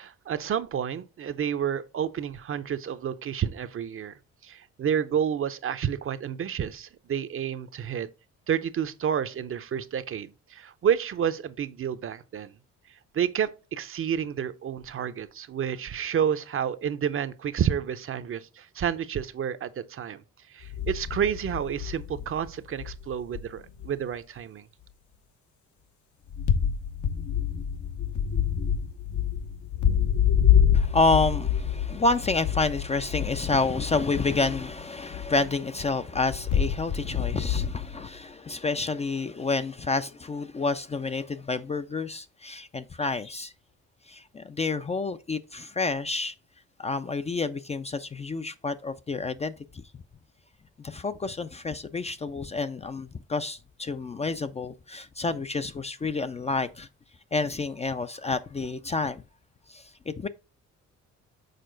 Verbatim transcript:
At some point, they were opening hundreds of locations every year. Their goal was actually quite ambitious. They aimed to hit thirty-two stores in their first decade, which was a big deal back then. They kept exceeding their own targets, which shows how in-demand quick service sandwich, sandwiches were at that time. It's crazy how a simple concept can explode with the, ri- with the right timing. Um, One thing I find interesting is how Subway began branding itself as a healthy choice, especially when fast food was dominated by burgers and fries. Their whole eat fresh um, idea became such a huge part of their identity. The focus on fresh vegetables and um, customizable sandwiches was really unlike anything else at the time. It made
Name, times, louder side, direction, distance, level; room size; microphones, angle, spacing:
voice 1, 0.0-8.1 8.5-12.5 13.1-20.2 20.5-24.7, right 8 dB, 45° right, 0.6 m, -30 dB
sound 1, 20.6-22.5 22.8-23.4 23.8-23.9 26.3-34.8 35.1-38.1, left 8 dB, 75° left, 1.0 m, -27 dB
voice 2, 30.7-43.5 44.1-46.4 46.8-50.0 50.8-56.9 57.3-59.2 59.7-60.3, left 3 dB, 20° left, 0.4 m, -29 dB
6.6 x 4.3 x 3.8 m
cardioid pair, 90°, 30 cm